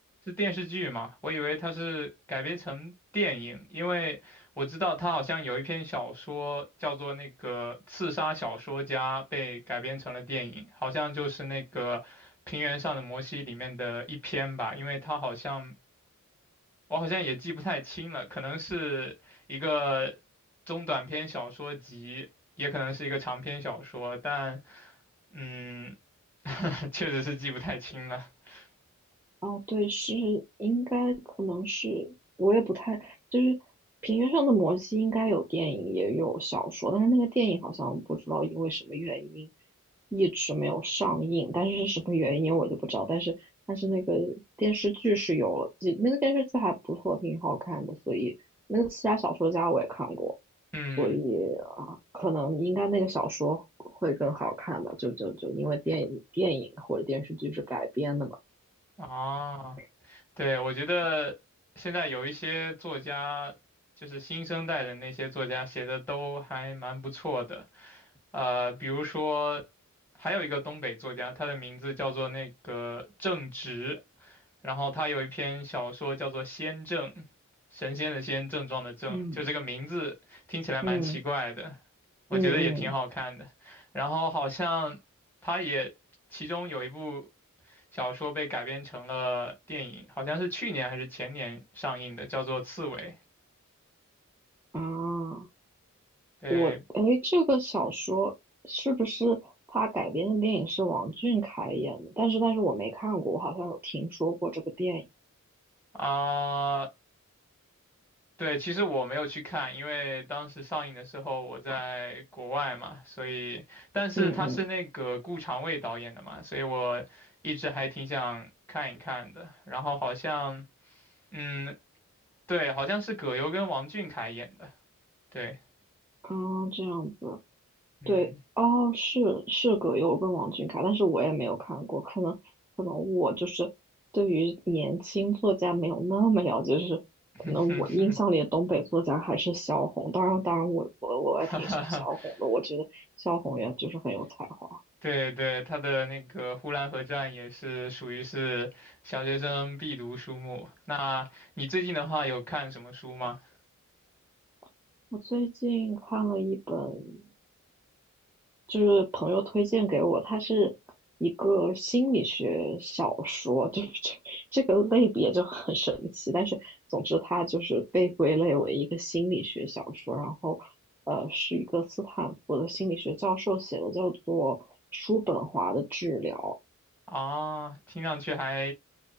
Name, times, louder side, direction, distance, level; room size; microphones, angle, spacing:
voice 1, 0.3-15.7 16.9-20.2 20.7-22.3 22.6-24.9 25.3-25.9 26.4-28.7 50.7-51.2 59.0-59.8 60.1-61.3 61.8-63.5 64.0-68.0 68.3-69.6 70.2-77.2 77.7-81.8 82.3-85.0 85.4-85.9 86.3-87.2 87.7-93.2 96.4-96.8 106.0-106.9 108.4-120.6 121.3-121.7 122.5-124.7 125.3-125.6 128.0-128.4 137.4-138.1 141.4-142.3 145.0-153.4 177.1-178.7, equal, 10° left, 0.8 m, -33 dB
voice 2, 29.4-32.1 32.4-33.6 34.0-39.5 40.1-43.3 43.7-48.3 48.7-50.3 51.0-53.6 54.0-58.4 79.1-79.4 80.8-81.2 82.3-82.9 94.7-95.5 96.5-98.3 98.6-105.0 114.2-114.6 126.2-127.4 128.1-128.3 128.6-132.3 132.8-133.7 134.1-137.0 137.5-141.7 142.0-144.8 155.1-157.2 158.7-160.7 161.2-170.7 171.1-174.6 174.9-176.5, right 2 dB, 10° right, 0.4 m, -28 dB
2.6 x 2.1 x 2.3 m
head